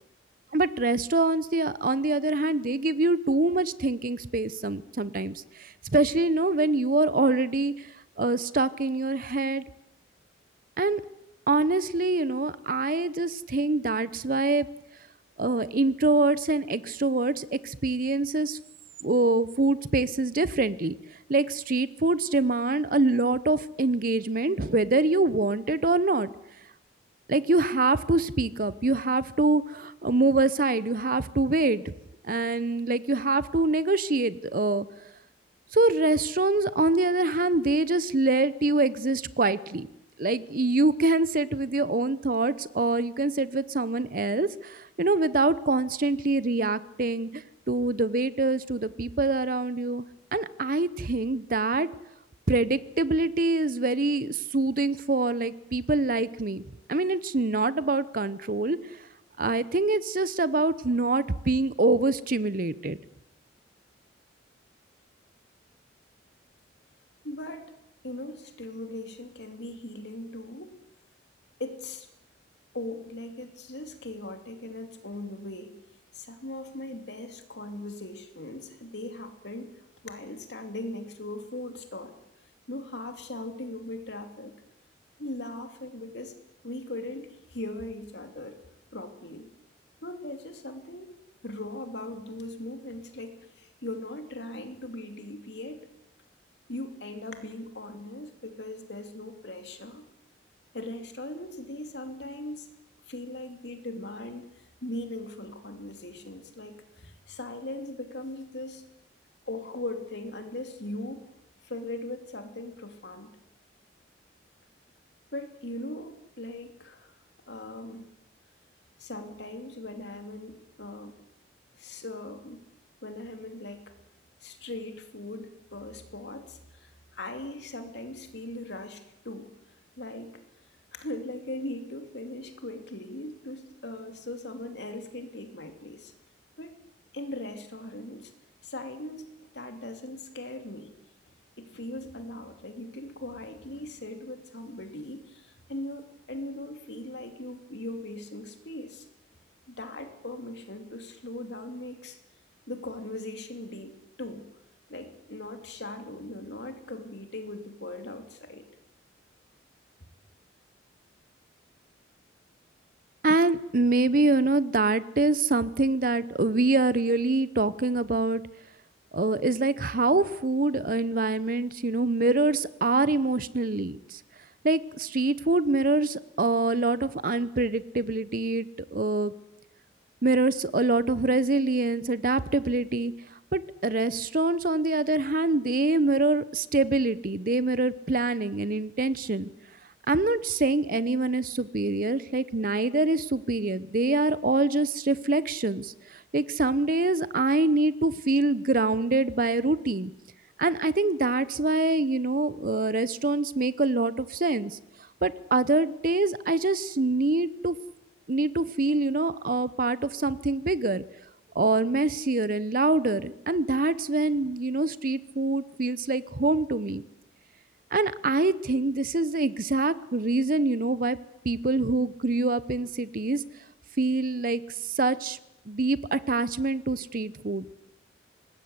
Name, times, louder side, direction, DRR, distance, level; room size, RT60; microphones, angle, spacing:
voice 1, 0.5-7.9 8.2-9.6 10.8-11.0 11.5-14.7 15.4-18.6 19.0-21.0 21.3-26.3 27.3-31.9 32.2-34.9 35.7-39.9 40.2-47.4 47.7-50.1 50.3-51.9 52.5-56.6 56.9-58.8 59.4-63.0 163.2-168.4 169.1-174.2 174.6-179.3 180.2-183.1 183.5-189.5 190.1-200.1 200.6-204.8 205.2-207.7 208.3-211.0 211.5-217.0 217.9-221.2 221.4-223.4 224.0-224.6 224.9-225.4 225.7-227.7, right 2 dB, 50° right, 17 dB, 0.8 m, -25 dB
voice 2, 67.2-67.7 68.0-70.8 71.6-72.1 72.7-75.7 76.1-82.1 82.7-84.5 85.2-86.4 86.6-88.6 88.9-89.5 90.0-91.1 91.4-95.8 96.7-100.0 100.7-102.7 103.1-104.5 104.8-108.9 109.5-111.2 111.6-113.3 115.3-117.1 117.5-118.1 119.0-121.1 121.7-122.6 123.0-123.8 124.4-129.5 130.0-130.4 130.9-136.1 136.6-136.7 137.1-138.3 138.6-140.9 141.6-149.0 149.7-152.2 152.7-154.4 154.9-158.6, left 1 dB, 70° left, 6 dB, 2.9 m, -39 dB
25.0 x 19.5 x 8.2 m, 0.85 s
head